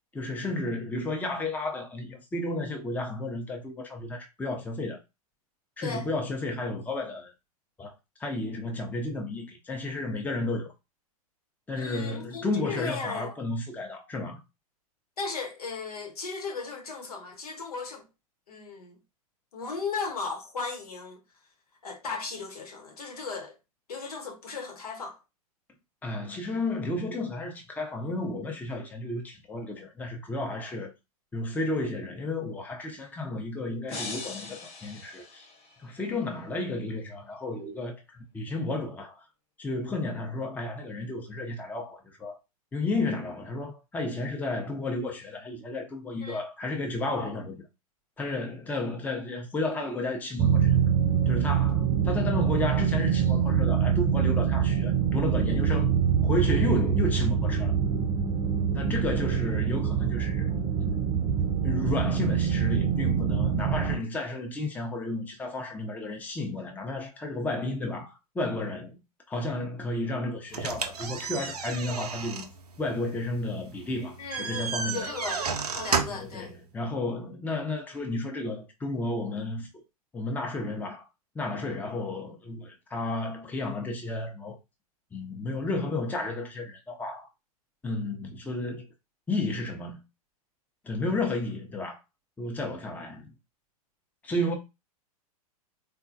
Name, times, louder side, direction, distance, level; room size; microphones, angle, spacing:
voice 1, 0.1-5.0 5.8-7.3 7.8-7.9 8.2-10.7 11.7-14.4 26.0-30.9 31.3-35.5 35.8-39.2 39.6-42.4 42.7-47.6 48.2-50.8 51.3-56.0 56.2-57.7 58.7-61.0 61.6-69.0 69.3-72.5 72.8-75.1 76.1-79.7 80.1-81.1 81.3-84.6 85.1-87.3 87.8-88.8 89.3-90.0 90.8-92.0 92.4-93.3 94.2-94.5, left 2 dB, 10° left, 0.6 m, -32 dB
voice 2, 11.7-13.4 15.2-18.0 18.5-19.0 19.5-21.2 21.8-23.6 23.9-25.2 46.2-46.4 74.2-76.5, left 4 dB, 75° left, 1.1 m, -36 dB
sound 1, 33.9-36.0, left 3 dB, 30° left, 1.1 m, -40 dB
sound 2, 50.4-64.0, right 8 dB, 30° right, 0.6 m, -25 dB
sound 3, 70.5-76.4, right 5 dB, 85° right, 0.6 m, -33 dB
3.7 x 2.2 x 2.5 m
figure-of-eight pair, 100°, 19 cm